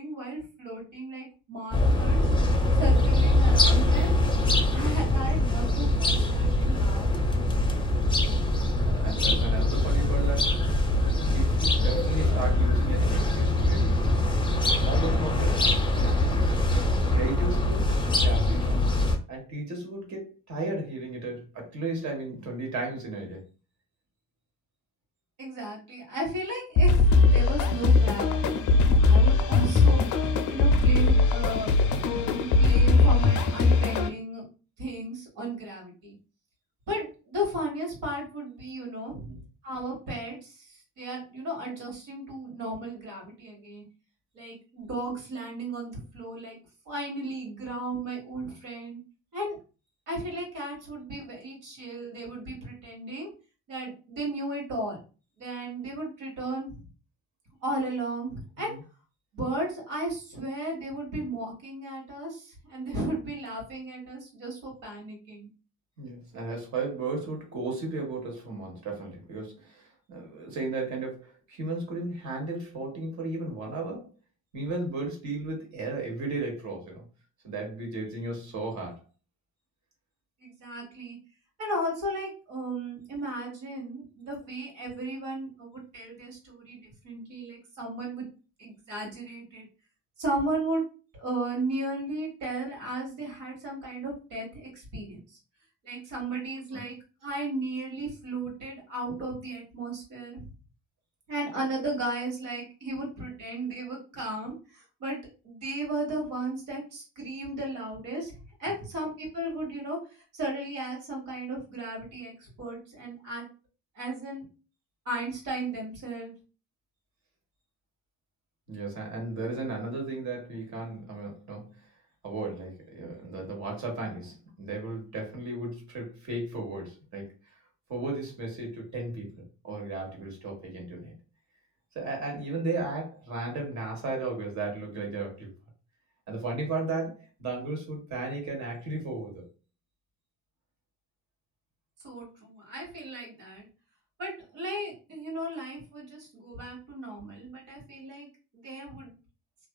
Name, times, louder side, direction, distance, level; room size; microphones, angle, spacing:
voice 1, 0.0-2.3 2.7-4.1 4.7-7.1 25.4-31.7 32.3-34.4 34.8-36.2 36.9-39.4 39.6-43.8 44.3-46.6 46.9-49.0 49.3-49.6 50.1-53.3 53.7-55.0 55.4-56.7 57.6-58.8 59.3-65.5 80.4-81.2 81.6-88.3 88.6-89.7 90.2-90.8 91.1-95.4 95.8-100.5 101.3-105.2 105.4-108.3 108.6-110.0 110.3-113.4 113.9-114.4 115.0-116.3 142.0-143.7 144.2-148.3 148.5-149.1, right 1 dB, 80° right, 1.5 m, -35 dB
sound 1, 1.7-19.2, left 1 dB, 15° left, 0.5 m, -23 dB
voice 2, 8.5-10.6 10.9-14.3 14.8-15.7 16.0-16.7 17.1-18.0 18.2-19.0 19.3-23.4 39.1-39.4 58.6-58.8 66.0-74.1 74.5-77.0 77.4-79.0 96.7-96.8 118.7-121.9 122.2-127.3 127.9-131.1 131.9-135.5 136.3-139.4, right 3 dB, 60° right, 1.3 m, -35 dB
sound 2, 26.8-34.1, left 3 dB, 75° left, 0.5 m, -20 dB
2.5 x 2.4 x 2.2 m
supercardioid pair, 75°, 32 cm